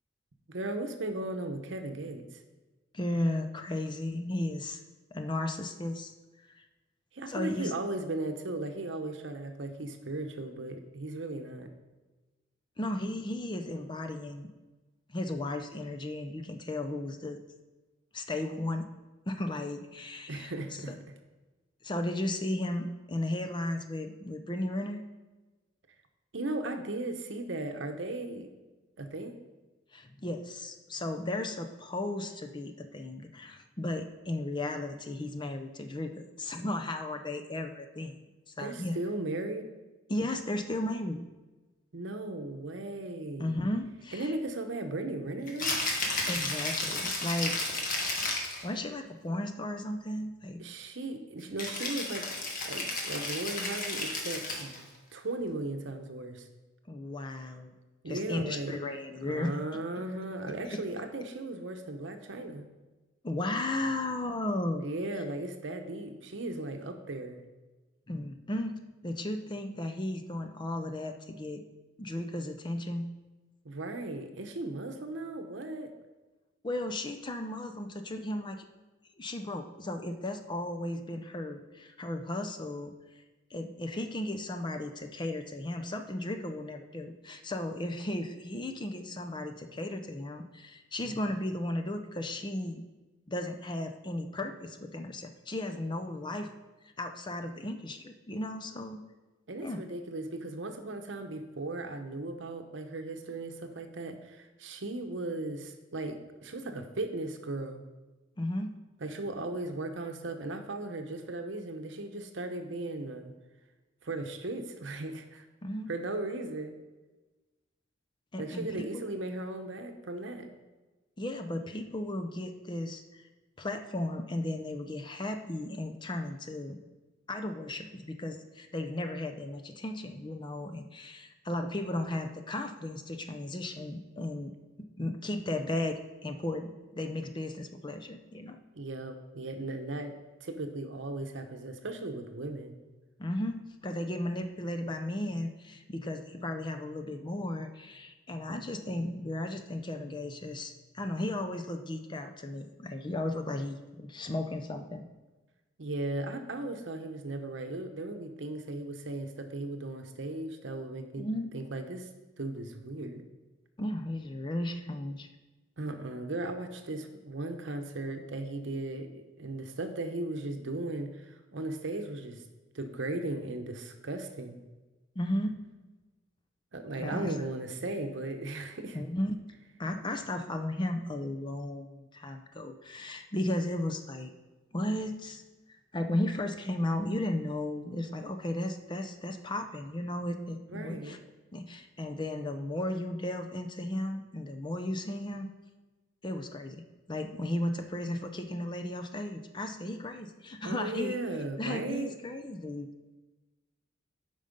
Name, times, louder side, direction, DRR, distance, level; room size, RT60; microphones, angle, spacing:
voice 1, 0.5-2.4 7.1-11.7 20.3-20.9 26.3-28.5 29.0-29.3 38.6-39.6 41.9-43.7 44.1-45.8 50.6-52.3 52.6-56.5 58.0-58.8 59.2-62.7 64.8-67.4 73.6-75.9 99.5-107.8 109.0-113.3 114.0-115.4 115.9-116.8 118.4-120.5 138.7-140.1 140.4-142.7 155.8-161.3 161.5-162.1 162.4-163.2 165.8-172.4 172.7-174.6 176.7-179.0 190.7-191.2 200.6-202.1, right 2 dB, 65° right, 6 dB, 0.9 m, -37 dB
voice 2, 2.9-4.8 5.1-6.1 6.5-6.6 7.3-7.7 12.8-14.5 15.1-17.4 18.1-18.9 19.3-21.0 21.8-25.0 29.9-38.2 38.5-39.0 40.1-41.2 43.4-44.3 46.3-47.5 48.6-50.6 56.9-57.7 58.1-59.5 60.5-60.8 63.2-64.8 68.1-71.6 72.0-73.1 76.6-78.6 79.2-82.9 83.5-92.8 93.3-96.5 97.0-99.0 99.6-99.8 108.4-108.7 115.6-115.9 118.3-119.0 121.2-123.2 123.6-126.8 127.3-138.6 143.2-155.0 161.2-161.5 163.8-165.3 175.2-175.6 177.0-177.4 178.9-179.4 179.8-184.3 184.7-185.4 185.9-191.2 191.5-195.5 196.2-196.8 197.1-201.2 201.6-202.9, left 1 dB, 25° left, 6 dB, 0.5 m, -35 dB
Rattle (instrument), 45.5-48.6 51.6-54.8, left 2 dB, 45° left, 1.5 m, -33 dB
9.0 x 5.4 x 5.2 m, 1.2 s
head